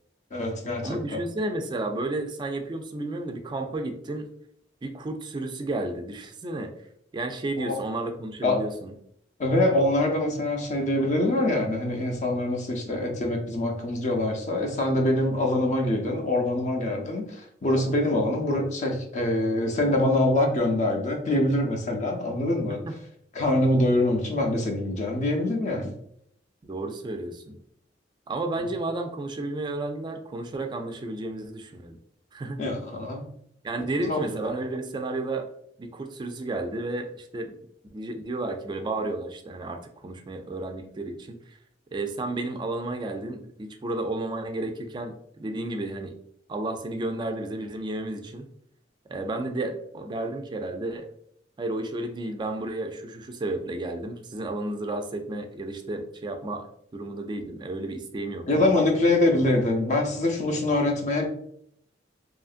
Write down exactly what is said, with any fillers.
Evet, Ama gerçekten. düşünsene mesela böyle sen yapıyor musun bilmiyorum da bir kampa gittin. Bir kurt sürüsü geldi. Düşünsene. Yani şey diyorsun O, onlarla ya, konuşabiliyorsun. ve onlar da mesela şey diyebilirler yani hani insanlar nasıl işte et yemek bizim hakkımız diyorlarsa e sen de benim alanıma girdin, ormanıma geldin. Burası benim alanım. Bur şey e, seni de bana Allah gönderdi diyebilir mesela. Anladın mı? Karnımı doyurmam için ben de seni yiyeceğim diyebilir yani. Doğru söylüyorsun. Ama bence madem konuşabilmeyi öğrendiler, konuşarak anlaşabileceğimizi düşünüyorum. Ya, Yani derim ki mesela ben sanmıyorum. öyle bir senaryoda bir kurt sürüsü geldi ve işte diye- diyorlar ki böyle bağırıyorlar işte hani artık konuşmayı öğrendikleri için. E, sen benim alanıma geldin. Hiç burada olmamana gerekirken dediğin gibi hani Allah seni gönderdi bize bizim yememiz için. E, ben de, de derdim ki herhalde hayır o iş öyle değil. Ben buraya şu şu şu sebeple geldim. Sizin alanınızı rahatsız etme ya da işte şey yapma durumunda değilim. E, öyle bir isteğim yok. Ya da manipüle edebilirdin. Ben size şunu şunu öğretmeye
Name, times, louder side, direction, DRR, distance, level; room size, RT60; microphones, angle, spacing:
voice 1, 0.3-1.2 7.6-7.8 8.4-8.6 9.4-22.8 23.3-25.9 32.6-33.3 34.0-34.2 58.5-61.2, left 1 dB, 40° left, 2 dB, 0.5 m, -24 dB
voice 2, 0.8-4.3 4.8-6.7 7.1-8.9 22.8-22.9 26.6-27.6 28.3-32.0 32.3-32.6 33.6-35.5 35.8-37.6 37.9-41.6 41.9-46.2 46.5-48.5 49.1-51.1 51.6-58.9, right 2 dB, 25° right, 5 dB, 0.3 m, -32 dB
2.8 x 2.5 x 2.4 m, 0.69 s
head